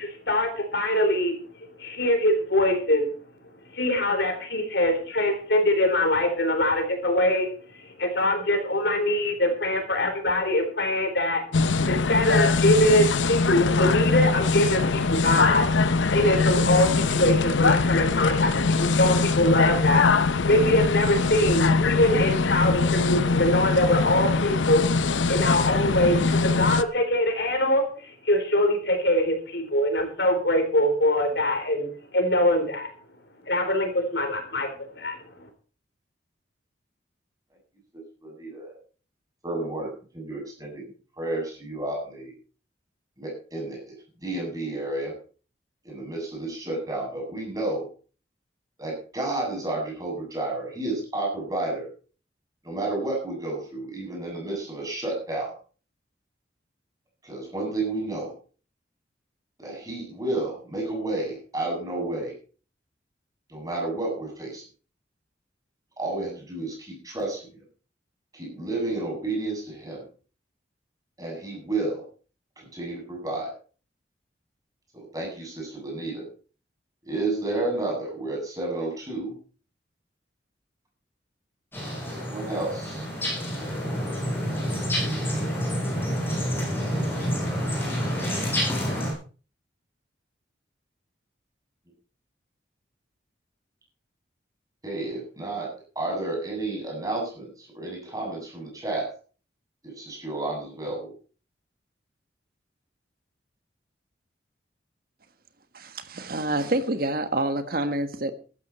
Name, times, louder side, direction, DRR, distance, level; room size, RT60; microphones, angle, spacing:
voice 1, 0.0-1.4 1.8-3.1 3.7-15.7 16.1-24.8 25.3-32.9 33.5-35.5, left 1 dB, 65° left, 5 dB, 4.2 m, -23 dB
sound 1, 11.5-26.8, left 4 dB, 90° left, 0.7 m, -22 dB
voice 2, 37.9-38.8 39.4-39.9 40.1-40.9 41.2-42.3 43.2-43.9 44.2-45.1 45.8-47.9 48.8-51.9 52.6-55.5 57.2-58.3 59.6-62.3 63.5-64.6 66.0-67.4 68.3-70.0 71.2-72.0 72.6-73.5 74.9-76.3 77.0-79.3 82.1-83.1 94.8-99.1 99.8-101.1, right 2 dB, 20° right, -1 dB, 7.9 m, -31 dB
sound 2, 81.7-89.1, equal, 10° left, 6.3 m, -28 dB
voice 3, 105.7-108.3, right 2 dB, 50° right, 9 dB, 1.5 m, -27 dB
15.0 x 13.5 x 4.4 m, 0.39 s
head